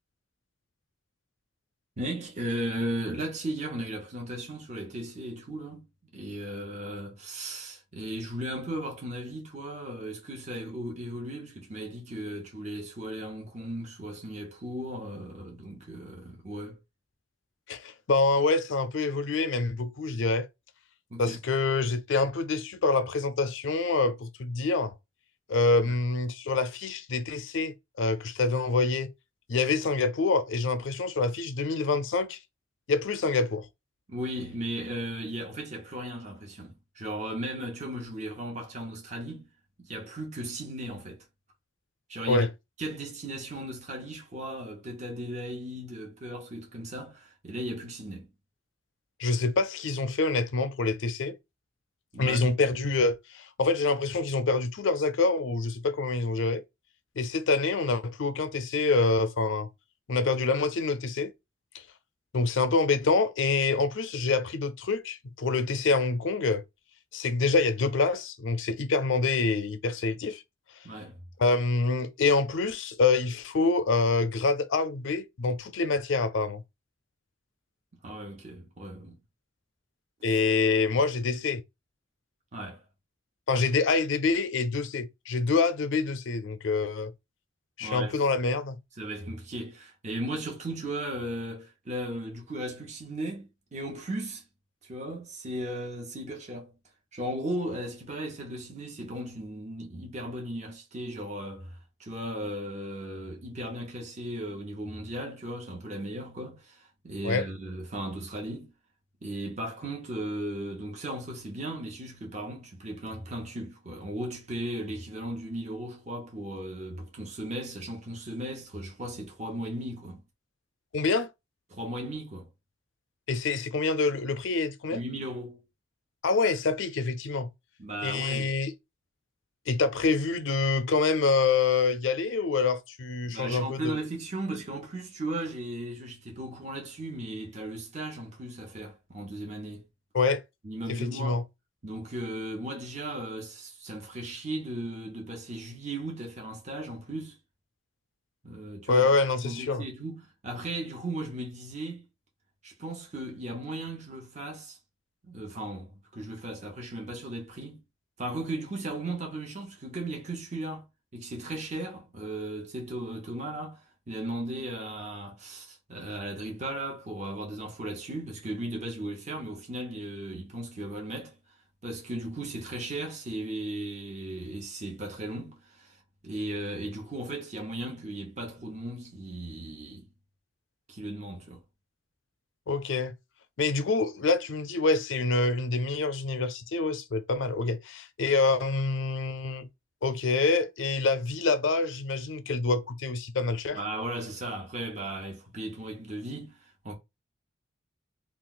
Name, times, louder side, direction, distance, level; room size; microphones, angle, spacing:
voice 1, 2.0-5.9 6.1-16.8 21.1-21.4 25.8-26.0 34.1-39.5 39.8-41.2 42.1-42.5 42.8-48.3 52.1-52.5 70.8-71.2 78.0-79.2 80.3-80.4 82.5-82.8 87.8-88.2 89.0-94.4 94.8-96.7 97.1-108.7 109.2-120.2 121.7-122.5 124.9-125.6 127.8-128.5 133.2-139.8 140.6-141.4 141.8-147.4 148.4-149.1 149.4-152.1 152.6-154.8 155.2-157.8 158.2-160.9 161.1-171.3 171.8-180.1 180.9-181.6 193.7-196.9, right 1 dB, 35° right, 0.8 m, -36 dB
voice 2, 17.7-20.5 21.2-25.0 25.5-29.1 29.5-32.4 32.9-33.7 42.3-42.5 49.2-51.4 52.2-56.6 57.2-59.7 60.1-61.3 62.3-66.6 67.1-70.4 71.4-76.6 80.2-81.6 83.5-87.1 87.8-88.8 107.2-107.5 120.9-121.3 123.3-125.0 126.2-127.5 128.0-128.7 129.7-134.0 140.1-140.4 140.9-141.4 148.9-149.8 182.7-183.1 183.6-189.7 190.0-193.8, left 3 dB, 75° left, 0.5 m, -26 dB
2.4 x 2.4 x 3.7 m
head